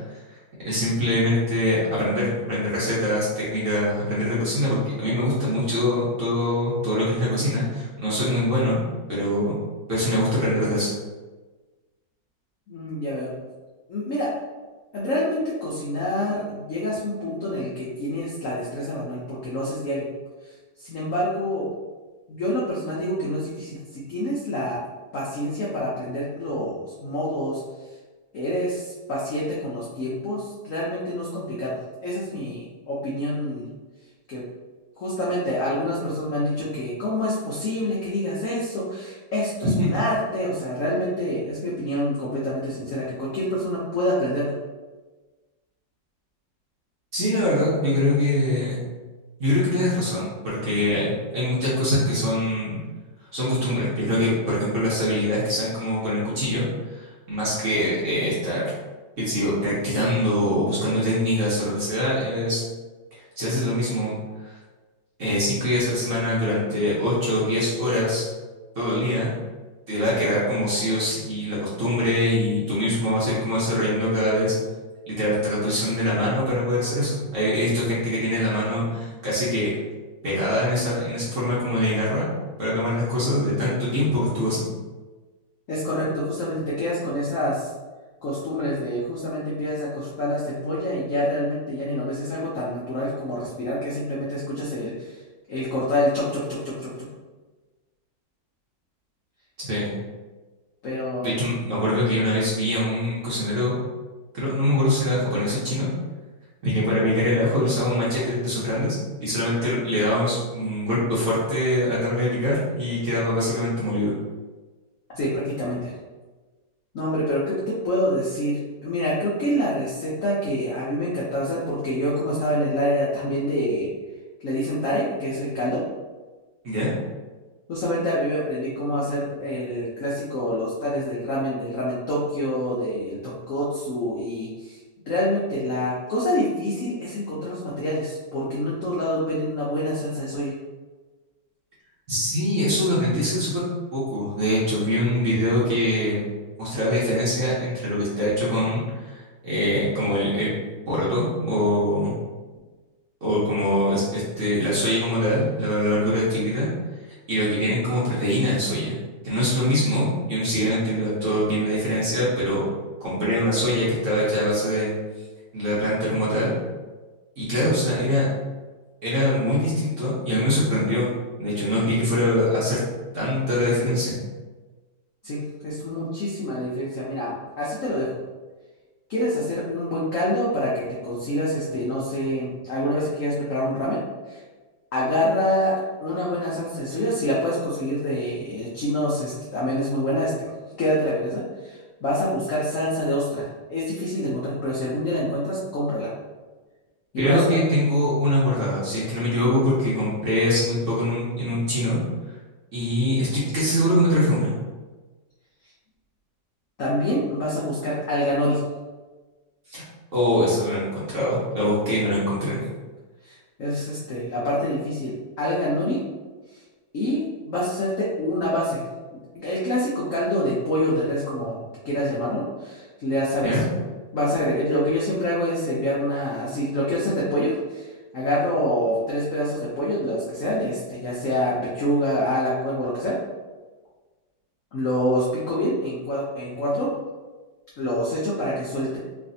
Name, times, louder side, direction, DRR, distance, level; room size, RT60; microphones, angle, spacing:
voice 1, 0.6-8.8 9.1-9.6 9.9-10.9 39.6-39.9 47.1-48.8 49.4-52.8 53.3-56.7 56.9-58.6 59.2-62.6 63.4-64.1 64.4-64.6 65.2-68.2 68.7-69.4 69.9-74.5 75.1-79.7 80.2-82.3 82.6-84.7 99.6-99.9 101.2-103.8 104.3-105.9 106.6-109.0 109.2-114.1 126.6-126.9 142.1-143.6 143.9-146.3 146.6-150.5 150.9-152.1 153.2-156.7 157.3-159.0 159.2-162.7 163.0-164.9 165.5-166.5 167.4-168.3 169.0-171.1 171.4-172.8 173.1-174.2 197.2-202.0 202.7-204.5 209.7-209.8 210.1-212.6 223.4-223.6, left 1 dB, 55° right, -8 dB, 1.0 m, -23 dB
voice 2, 12.7-13.3 13.9-14.3 14.9-20.0 20.4-20.5 20.8-21.7 22.3-24.8 25.1-27.6 28.3-33.6 34.3-34.4 35.0-44.5 85.7-87.7 88.2-95.2 95.5-97.1 100.8-101.3 115.1-115.9 116.9-123.9 124.4-125.8 127.7-134.8 135.1-140.5 175.2-178.2 179.1-184.0 184.3-184.4 184.9-190.3 190.8-196.1 197.1-197.6 206.8-208.6 213.2-216.0 216.9-218.8 219.3-223.6 224.1-233.1 234.7-236.9 237.8-239.0, left 1 dB, 70° left, -6 dB, 0.7 m, -26 dB
3.2 x 2.5 x 2.6 m, 1.3 s
omnidirectional pair, 2.0 m